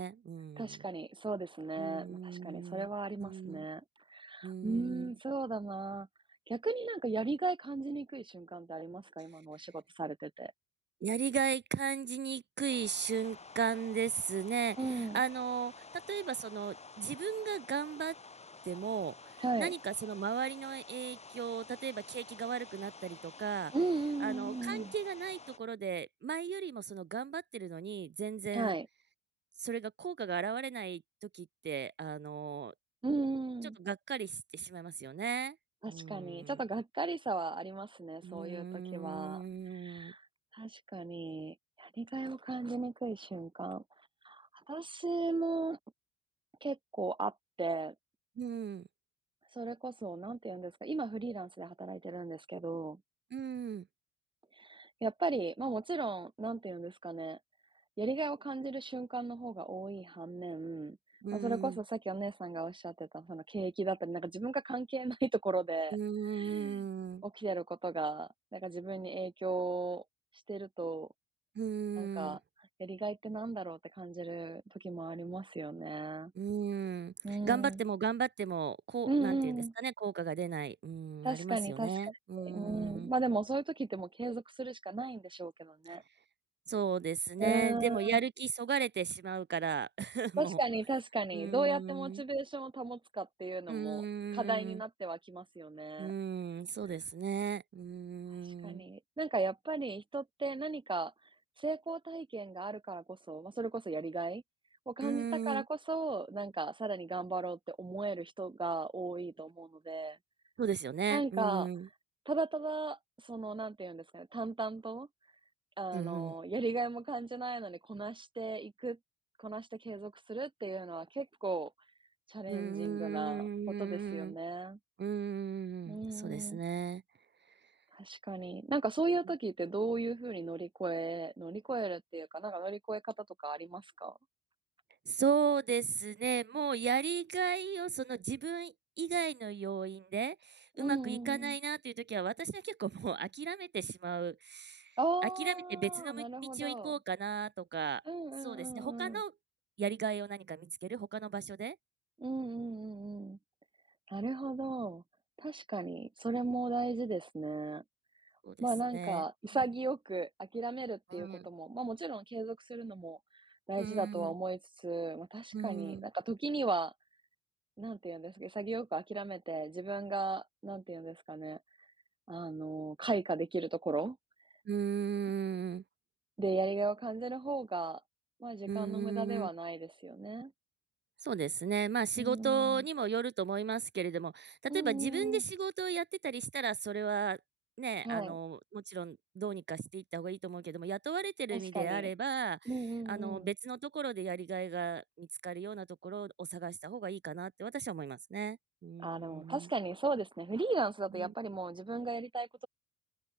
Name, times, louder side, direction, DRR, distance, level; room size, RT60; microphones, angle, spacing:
voice 1, 0.0-0.8 1.8-2.9 3.2-3.6 4.4-5.1 11.0-18.1 18.6-23.7 24.2-28.7 29.6-32.7 33.8-35.6 35.9-36.6 38.2-40.1 48.4-48.9 53.3-53.9 61.2-61.8 65.9-67.2 71.6-72.4 76.4-83.1 86.7-90.6 91.3-92.2 93.7-94.8 96.0-98.8 105.0-105.6 110.6-111.9 115.9-116.3 122.5-124.3 125.0-127.0 135.1-144.9 145.2-148.0 148.4-149.3 149.8-151.8 158.4-158.5 158.9-159.2 161.1-161.5 163.8-164.3 165.5-166.1 174.7-175.8 178.7-179.5 181.2-187.4 187.8-192.6 193.1-199.7 201.2-201.3, right 7 dB, 30° right, 0.7 m, -36 dB
voice 2, 0.6-6.1 6.5-10.5 14.8-15.2 19.4-19.7 23.7-24.9 28.5-28.9 33.0-33.8 35.8-39.4 39.7-40.3 40.5-43.8 44.2-45.8 46.6-47.9 49.5-53.0 54.6-57.4 58.0-61.0 61.3-66.0 66.2-66.8 67.2-70.0 70.5-71.1 72.0-72.4 72.8-76.3 77.2-77.8 79.1-79.7 81.2-86.0 87.4-88.2 90.4-94.0 94.3-96.1 98.4-101.1 101.6-104.4 104.9-110.2 111.1-111.7 112.3-115.1 115.8-119.0 119.4-121.7 122.3-124.8 125.9-126.6 127.9-134.1 140.8-141.6 145.0-146.9 148.1-149.2 152.2-153.4 154.1-155.0 155.4-157.8 158.6-166.9 167.8-171.6 172.3-174.2 176.4-178.0 178.4-180.5 182.2-182.8 184.7-185.4 188.0-188.4 191.5-192.1 192.7-193.5 199.0-202.7, right 3 dB, 15° right, 2.1 m, -36 dB
sound 1, 12.7-25.6, left 4 dB, 15° left, 3.0 m, -52 dB
open air
cardioid pair, 140°, 37 cm